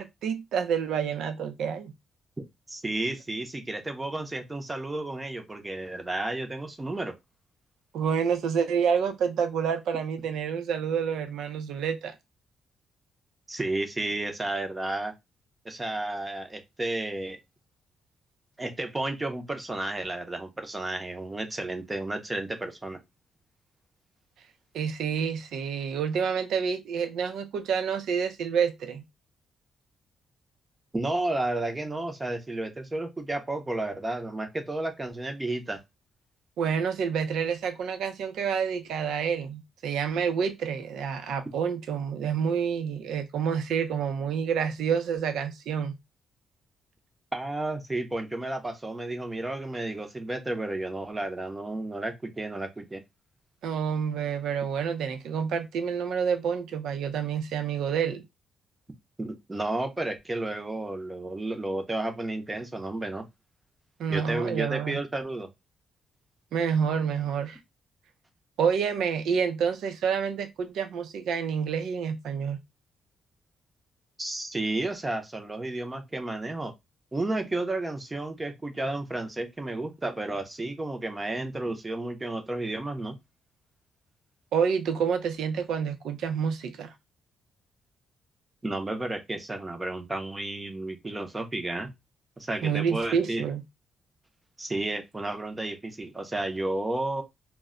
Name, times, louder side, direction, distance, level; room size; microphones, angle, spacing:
voice 1, 0.0-1.9 7.9-12.1 24.7-29.0 36.6-45.9 53.6-58.2 64.0-65.0 66.5-67.6 68.6-72.6 84.5-86.9 92.6-93.6, right 7 dB, 80° right, 0.5 m, -28 dB
voice 2, 2.7-7.1 13.5-15.1 15.6-17.4 18.6-23.0 30.9-35.8 47.3-53.0 59.2-63.3 64.1-65.5 74.2-76.7 77.1-83.2 88.6-91.9 92.4-93.4 94.6-97.2, right 2 dB, 15° right, 0.6 m, -32 dB
2.1 x 2.1 x 3.6 m
cardioid pair, 130°, 0 cm